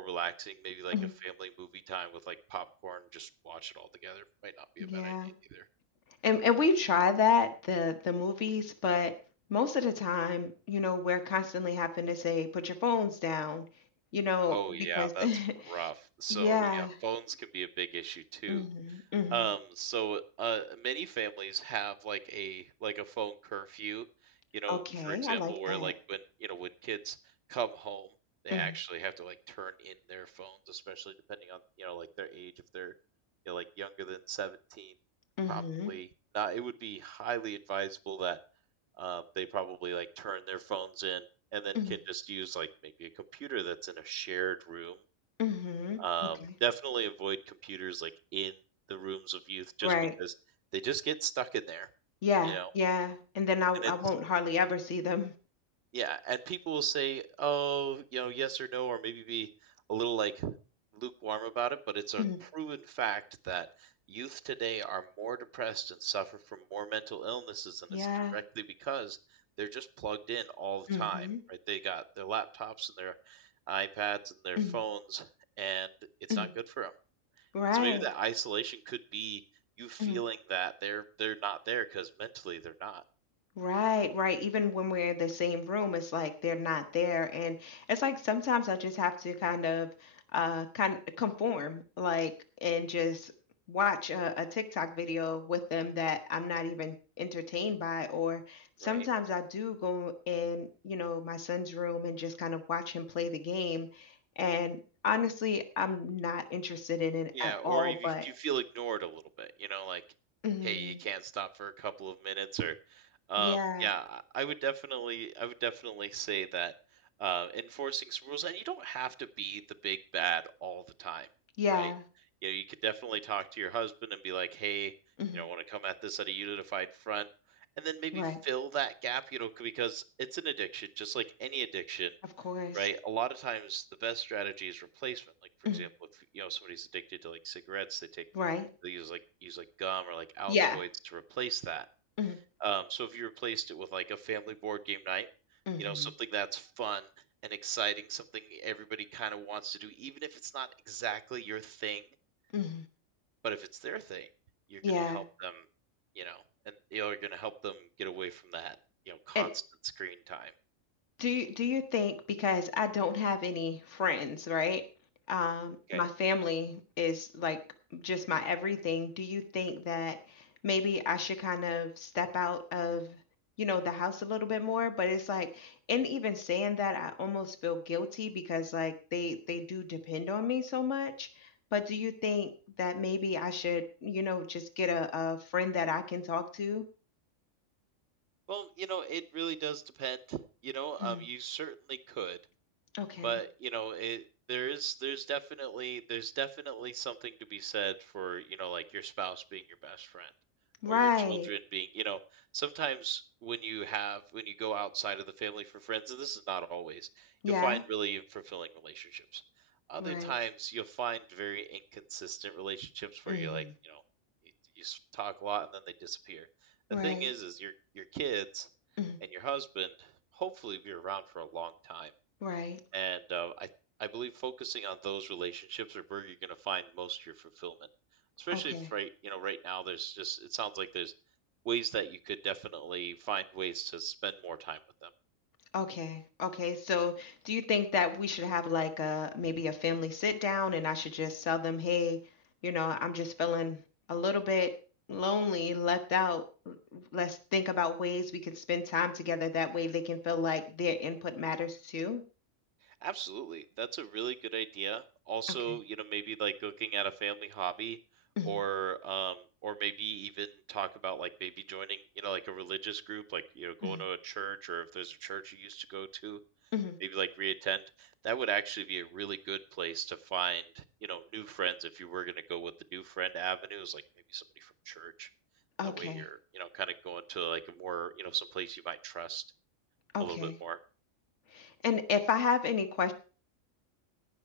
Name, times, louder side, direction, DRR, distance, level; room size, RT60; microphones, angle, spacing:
voice 1, 0.0-1.0 1.2-5.6 14.5-15.3 15.7-18.7 19.3-24.1 24.5-27.2 27.5-28.1 28.4-32.9 33.5-34.9 35.5-36.1 36.3-38.4 39.0-41.3 41.5-45.0 46.0-48.6 48.9-49.9 50.2-50.3 50.7-51.9 52.4-52.7 53.8-53.9 55.9-60.5 60.9-69.2 69.6-75.3 75.6-75.9 76.3-76.9 77.7-79.4 79.8-83.0 98.8-99.1 107.3-110.0 110.6-116.7 117.2-121.3 121.7-121.9 122.4-124.9 125.3-127.3 127.8-132.1 132.7-135.3 135.7-135.9 136.3-138.2 138.8-141.9 142.6-145.3 145.8-147.1 147.4-152.0 153.4-154.3 154.7-155.7 156.2-158.8 159.1-159.5 160.0-160.5 165.9-166.0 188.5-192.4 193.2-200.3 200.9-207.3 207.6-209.4 209.9-214.0 214.8-216.5 217.0-218.7 219.3-222.1 222.9-223.7 224.0-227.7 228.4-231.1 231.6-235.1 253.0-258.0 258.4-266.4 267.0-274.0 274.3-275.3 275.8-279.4 280.2-280.8, right 9 dB, 60° right, 16 dB, 0.9 m, -37 dB
voice 2, 4.8-5.3 6.2-9.1 9.5-13.6 14.1-15.9 16.3-17.0 18.5-19.5 24.7-25.9 28.5-28.7 35.4-35.9 41.7-42.0 45.4-46.0 46.4-46.5 49.8-50.1 52.2-55.3 62.2-62.4 67.9-68.4 70.9-71.4 74.6-74.8 76.3-76.5 77.5-78.1 80.0-80.2 83.6-92.3 92.6-93.3 93.7-104.8 105.0-108.2 110.4-111.0 113.4-113.9 121.6-122.0 125.2-125.5 128.1-128.4 132.4-132.8 135.6-135.9 138.3-138.7 140.5-140.8 142.2-142.4 145.7-146.1 152.5-152.9 154.8-155.2 159.3-159.5 161.2-164.8 165.3-167.6 167.9-173.2 173.6-182.5 182.8-186.8 191.0-191.2 192.9-193.4 200.8-201.5 207.4-207.8 210.0-210.3 213.3-213.7 216.9-217.3 219.0-219.2 222.4-222.8 228.5-228.9 235.7-242.2 242.6-243.8 244.1-244.7 245.1-252.2 255.7-255.8 258.4-258.6 263.8-264.0 266.7-267.0 275.8-276.3 280.1-280.6 281.5-283.1, left 6 dB, 65° left, 10 dB, 1.4 m, -31 dB
18.0 x 6.3 x 4.6 m, 0.35 s
omnidirectional pair, 1.3 m